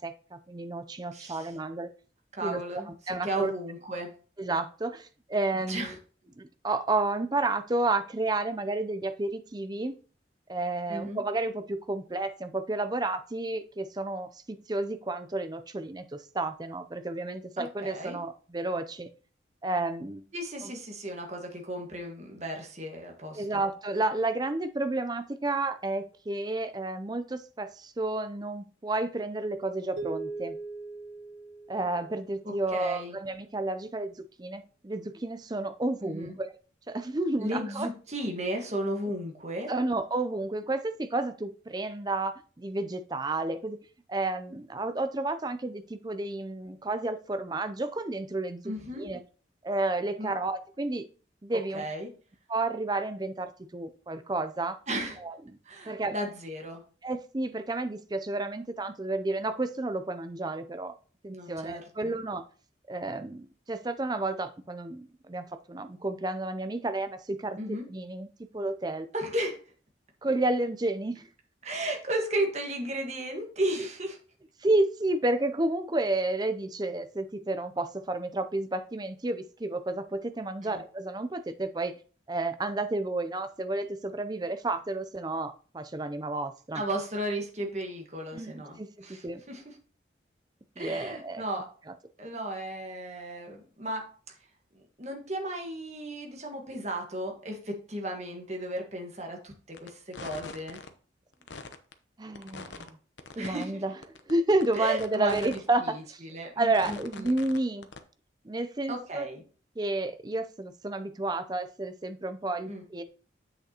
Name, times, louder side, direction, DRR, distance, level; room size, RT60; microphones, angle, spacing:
voice 1, 0.0-1.9 2.4-2.6 3.1-3.5 4.4-6.0 6.4-9.9 10.5-19.1 19.6-20.2 20.6-20.7 23.3-30.6 31.7-36.5 36.9-37.9 39.7-43.8 44.1-49.2 49.6-51.0 51.4-51.8 52.5-54.8 55.2-55.6 55.9-56.2 57.0-60.9 61.2-62.4 62.9-67.6 67.9-68.3 68.5-69.1 70.2-71.3 74.6-81.9 82.3-86.8 88.3-89.4 90.8-91.4 102.2-103.0 103.3-106.2 106.6-107.9 108.4-109.3 109.8-113.0, right 2 dB, 20° right, 10 dB, 0.5 m, -31 dB
voice 2, 1.1-1.5 2.3-4.1 5.7-5.9 10.9-11.2 17.6-18.2 20.3-23.6 32.4-33.2 36.0-36.4 37.4-39.7 48.6-49.1 50.2-50.3 51.7-52.1 54.9-55.2 55.6-56.8 61.3-62.1 67.6-67.9 69.1-69.6 71.6-74.2 80.6-80.8 86.7-89.7 90.8-91.7 92.2-94.1 95.0-100.8 103.4-103.8 104.7-107.4 108.9-109.4 112.7-112.8, right 1 dB, 35° right, 2 dB, 1.5 m, -35 dB
sound 1, 30.0-32.5, right 3 dB, 85° right, 1.2 m, -39 dB
sound 2, 99.7-99.9 100.1-100.9 101.3-101.9 102.3-102.9 103.2-103.6 104.0-105.6 106.0-106.1 106.7-107.6 107.8-108.0, left 4 dB, 75° left, 0.8 m, -42 dB
7.8 x 6.5 x 2.9 m, 0.39 s
head